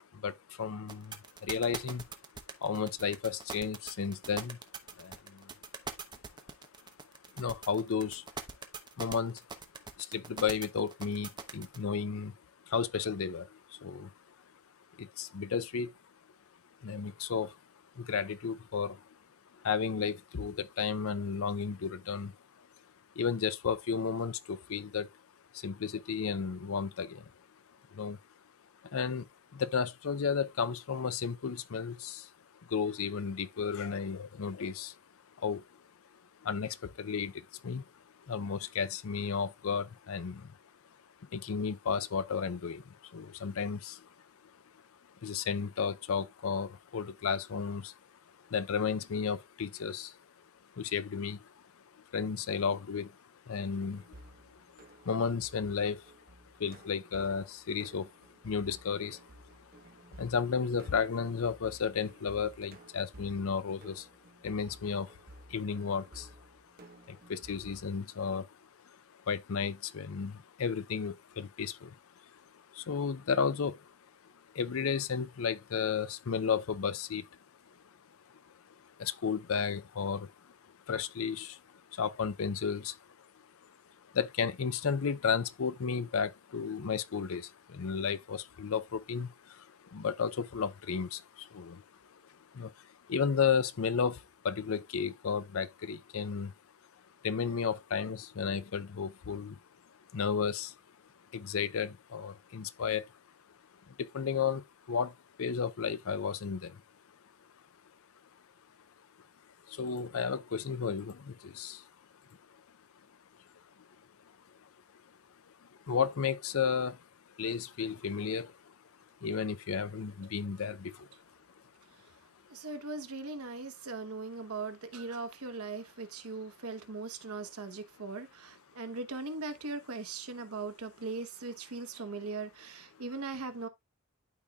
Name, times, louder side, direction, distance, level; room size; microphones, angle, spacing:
voice 1, 0.1-2.1 2.6-4.6 4.9-5.5 7.3-8.3 9.0-9.4 10.0-12.3 12.7-14.1 14.9-15.9 16.8-17.6 18.0-19.0 19.6-22.7 23.2-25.1 25.5-27.3 27.9-28.2 28.8-32.3 32.6-35.0 35.4-35.6 36.4-37.9 38.3-40.5 41.2-44.1 45.2-47.9 48.5-50.2 50.7-51.5 52.1-53.2 53.5-54.2 54.5-56.1 56.6-58.1 58.4-59.3 60.2-64.1 64.4-65.2 65.5-66.3 67.1-68.5 68.9-69.0 69.3-72.0 72.3-72.4 72.7-73.9 74.5-77.3 79.0-80.3 80.9-81.6 81.9-83.0 84.1-91.8 92.5-96.5 97.2-99.6 100.1-100.7 101.3-103.1 103.9-106.8 109.7-111.9 115.9-117.0 117.4-118.6 119.2-121.1, left 6 dB, 70° left, 0.5 m, -33 dB
sound 1, 0.9-11.8, right 4 dB, 20° right, 0.7 m, -42 dB
sound 2, 53.8-67.9, right 1 dB, 40° right, 0.9 m, -55 dB
voice 2, 122.5-133.7, right 3 dB, 85° right, 1.1 m, -39 dB
12.0 x 4.2 x 2.3 m
head